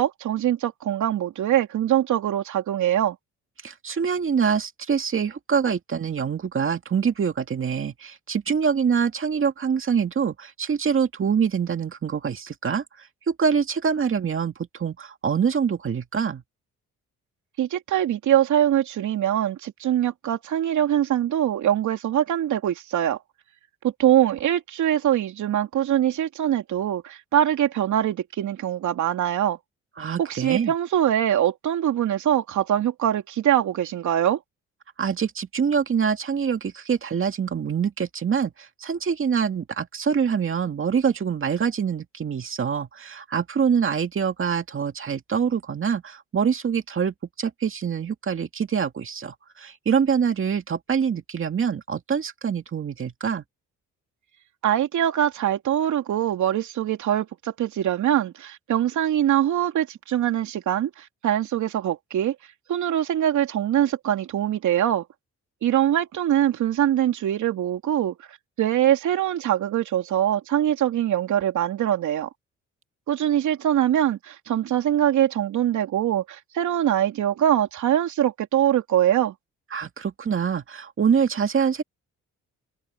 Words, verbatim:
정신적 건강 모두에 긍정적으로 작용해요. 수면이나 스트레스에 효과가 있다는 연구가 동기부여가 되네. 집중력이나 창의력 향상에도 실제로 도움이 된다는 근거가 있을까? 효과를 체감하려면 보통 어느 정도 걸릴까? 디지털 미디어 사용을 줄이면 집중력과 창의력 향상도 연구에서 확연되고 있어요. 보통 일 주에서 이 주만 꾸준히 실천해도 빠르게 변화를 느끼는 경우가 많아요. 아, 혹시 그래. 평소에 어떤 부분에서 가장 효과를 기대하고 계신가요? 아직 집중력이나 창의력이 크게 달라진 건 못 느꼈지만 산책이나 낙서를 하면 머리가 조금 맑아지는 느낌이 있어. 앞으로는 아이디어가 더 잘 떠오르거나 머릿속이 덜 복잡해지는 효과를 기대하고 있어. 이런 변화를 더 빨리 느끼려면 어떤 습관이 도움이 될까? 아이디어가 잘 떠오르고 머릿속이 덜 복잡해지려면 명상이나 호흡에 집중하는 시간, 자연 속에서 걷기, 손으로 생각을 적는 습관이 도움이 돼요. 이런 활동은 분산된 주의를 모으고 뇌에 새로운 자극을 줘서 창의적인 연결을 만들어내요. 꾸준히 실천하면 점차 생각이 정돈되고 새로운 아이디어가 자연스럽게 떠오를 거예요. 아, 그렇구나. 오늘 자세한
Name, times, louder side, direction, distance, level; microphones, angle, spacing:
voice 1, 0.0-3.2 17.6-23.2 23.8-29.6 30.3-34.4 54.6-62.3 62.7-65.0 65.6-68.1 68.6-72.3 73.1-79.3, right 11 dB, 75° right, 3.0 m, -23 dB
voice 2, 3.6-16.4 30.0-30.7 35.0-53.4 79.7-81.8, right 6 dB, 45° right, 2.3 m, -25 dB
cardioid pair, 90°, 30 cm